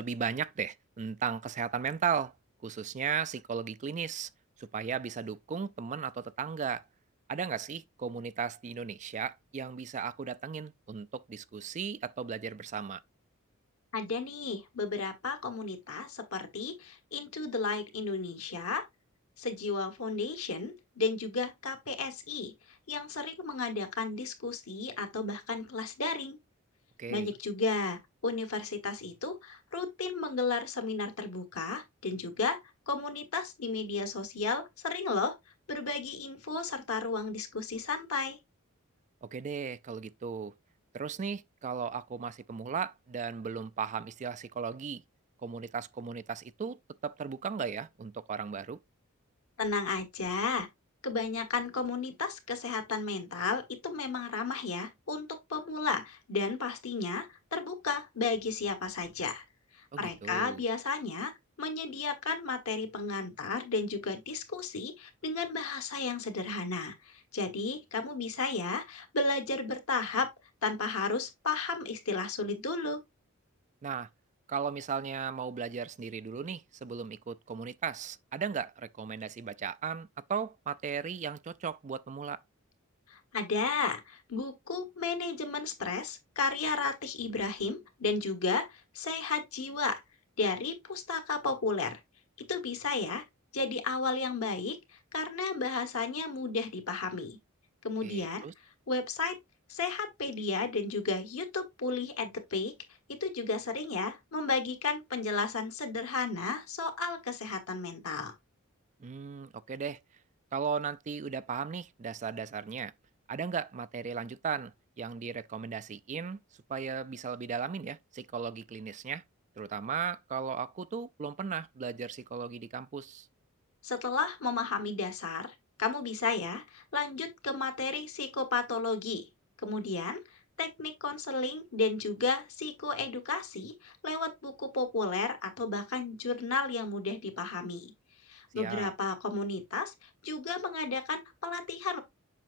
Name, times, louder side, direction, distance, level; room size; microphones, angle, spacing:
voice 1, 0.0-2.3 2.6-4.3 4.6-6.8 7.3-13.0 27.0-27.3 39.2-40.5 40.9-45.0 45.4-48.8 59.9-60.6 73.8-74.1 74.5-82.4 98.0-98.5 109.0-110.0 110.5-112.9 113.3-116.4 116.7-119.2 119.6-123.3 138.5-138.9, right 6 dB, 35° right, 0.4 m, -36 dB
voice 2, 13.9-18.8 19.4-22.5 22.9-26.4 27.1-32.6 32.9-35.3 35.7-38.4 49.6-50.7 51.0-59.4 60.0-61.3 61.6-70.3 70.6-73.0 83.1-90.0 90.4-92.0 92.5-93.2 93.5-94.8 95.1-97.4 97.8-98.5 98.9-99.4 99.7-102.7 103.2-108.3 123.8-129.3 129.6-130.2 130.6-137.9 138.3-142.0, left 4 dB, 90° left, 1.5 m, -33 dB
7.5 x 5.5 x 2.5 m
head